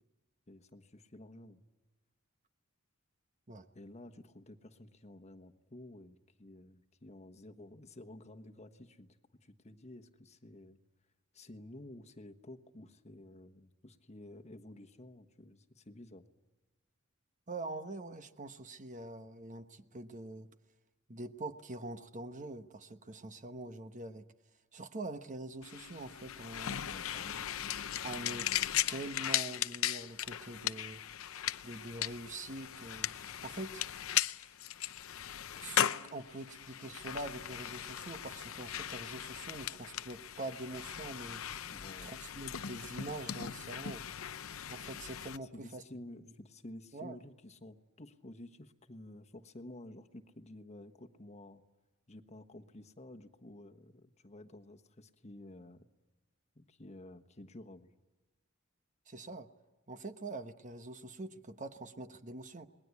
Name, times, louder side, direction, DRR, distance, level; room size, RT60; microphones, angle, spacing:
voice 1, 0.5-1.6 3.7-10.8 11.3-16.3 26.8-27.5 41.7-42.1 45.4-51.6 52.1-55.9 56.5-57.9, left 1 dB, 30° left, 5 dB, 1.3 m, -52 dB
voice 2, 17.5-20.5 21.1-24.3 24.7-26.8 28.0-28.5 28.9-31.0 31.6-33.9 35.6-41.4 42.0-44.0 44.7-45.8 46.9-47.2 59.1-59.5 59.9-62.7, right 2 dB, 35° right, 9 dB, 1.1 m, -44 dB
sound 1, 25.6-45.4, left 10 dB, 80° left, 0.7 m, -38 dB
27.0 x 21.0 x 8.3 m, 1.2 s
head